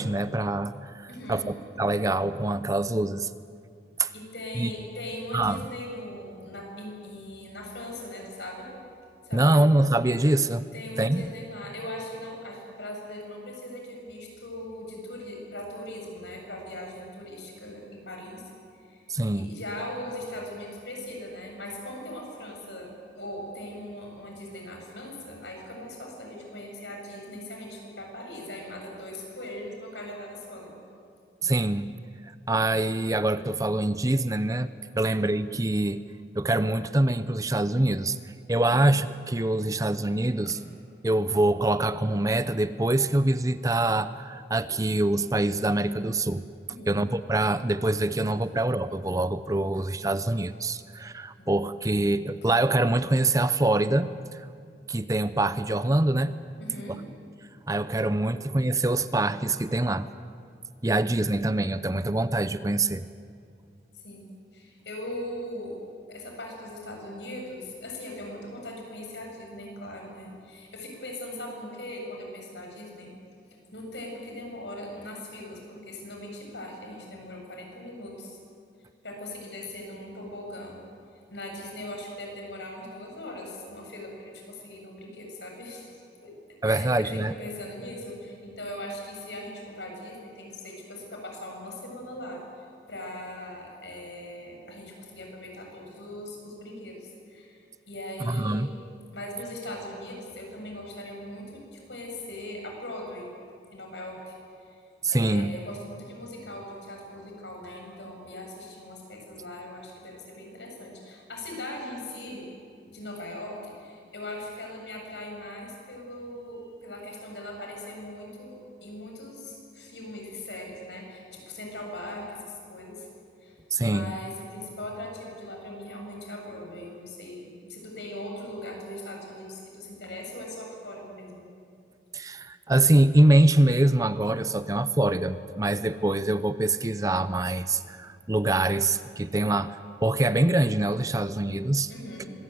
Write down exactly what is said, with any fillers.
né? Pra, pra ficar legal com aquelas luzes. E E- tem, tem uma Ah, Disney no, na, em- em- na França, né? Tu sabe? não, Sabia? não sabia disso. Tem uma Tem? Disney lá. Eu acho que não, acho que brasileiro não precisa de visto de turi para turismo, né? Para viagem turística em Paris. E Sim. já os Estados Unidos precisa, né? Mas como tem uma França ou tem uma, uma Disney na França, aí fica mais fácil da gente conhecer a Disney se a gente for para Paris. Aí mata dois coelhos numa cajadada só, né? Sim. Aí, agora que tu falou em Disney, né? Eu lembrei que eu quero muito também ir para os Estados Unidos. Eu acho que os Estados Unidos eu vou colocar como meta depois que eu visitar aqui os países da América do Sul. Eu não vou para, depois daqui eu não vou para a Europa, eu vou logo para os Estados Unidos. Porque lá eu quero muito conhecer a Flórida, que tem o parque de Orlando, né? Aí eu quero muito conhecer os parques que tem lá. E a Disney também, eu tenho muita vontade de conhecer. Sim. Eu, essa parte dos Estados Unidos, assim, eu tenho muita vontade de conhecer a Disney, claro, né? Eu fico pensando, sabe no quê? Quando eu penso na Disney, no tempo que demora nas filas, porque senão vem te bate, a gente demorou quarenta minutos pra conseguir descer num tobogã. Na Disney eu acho que deve demorar umas duas horas, uma fila pra gente conseguir ir no brinquedo, sabe? É Eu verdade, fico né? pensando nisso. Então eu acho que se a gente for pra Disney, tem que ser tipo assim, pra passar uma semana lá. Pra é, a gente conseguir aproveitar todos os, os brinquedos. E aí, Aham. mas nos Estados Unidos, eu também gostaria muito de conhecer a Broadway, em Nova York. É, eu Sim. gosto muito de musical, de teatro musical, né? Então, ir assistir umas peças lá, eu acho que deve ser bem interessante. A cidade em si, de Nova York, eu acho que ela me atrai mais pelo, pela questão dela aparecer muito em muitos filmes e séries, né? Tipo Central Park, essas coisas. Sim. Mas o principal atrativo de lá pra mim realmente é a Broadway. Não sei se tu tem outro lugar dos Estados Unidos que tu se interessa ou é só a Flórida mesmo. Assim, em mente mesmo, agora eu só tenho a Flórida, mas depois eu vou pesquisar mais lugares que tem lá, porque é bem grande, né, os Estados Unidos.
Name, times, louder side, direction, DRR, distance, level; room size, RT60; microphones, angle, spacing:
voice 1, 0.0-1.4 1.8-3.3 4.0-4.1 4.6-4.7 5.3-5.7 9.3-10.6 11.0-11.2 19.1-19.5 31.4-31.9 32.5-34.7 35.0-36.0 36.3-38.2 38.5-40.8 41.0-46.4 46.9-54.5 54.9-56.3 57.7-60.1 60.8-63.0 86.6-87.3 98.2-98.7 105.0-105.5 123.7-124.1 132.1-141.9, right 2 dB, 20° right, 13 dB, 0.6 m, -24 dB
voice 2, 1.1-1.5 4.1-8.7 9.2-9.6 10.7-18.4 18.7-19.0 19.3-30.8 46.7-47.0 51.4-51.5 56.6-57.0 64.0-64.2 64.5-65.8 66.1-73.1 73.7-78.4 79.0-80.8 81.3-86.3 86.6-98.7 99.1-103.3 103.7-104.4 104.7-104.8 105.1-112.5 112.8-123.1 123.4-131.4 141.9-142.3, left 1 dB, 85° left, 1 dB, 7.4 m, -40 dB
25.5 x 20.5 x 9.4 m, 2.4 s
head